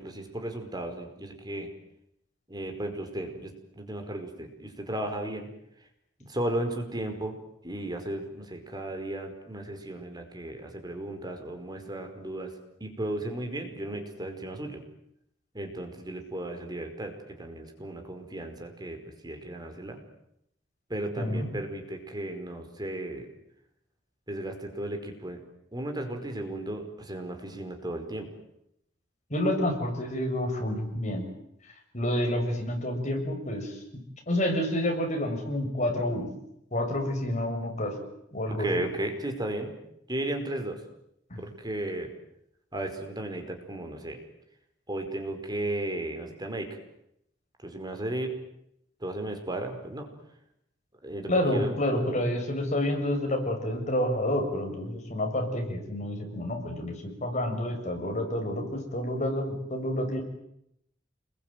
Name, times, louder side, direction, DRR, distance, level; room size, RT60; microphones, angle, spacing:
voice 1, 0.0-1.7 2.5-5.5 5.8-5.9 6.2-7.3 7.6-12.5 12.8-14.8 15.5-20.0 20.9-23.3 24.3-25.4 25.7-28.3 38.5-39.7 40.1-40.8 41.4-42.1 42.7-44.2 44.9-46.8 47.6-48.3 49.0-50.1 51.0-52.2, right 1 dB, 20° right, 5 dB, 5.0 m, -35 dB
voice 2, 21.2-21.5 29.3-31.3 31.9-36.3 36.7-37.9 38.3-38.8 41.3-41.4 51.3-60.2, left 1 dB, 40° left, 3 dB, 7.3 m, -29 dB
28.5 x 22.0 x 9.4 m, 0.78 s
head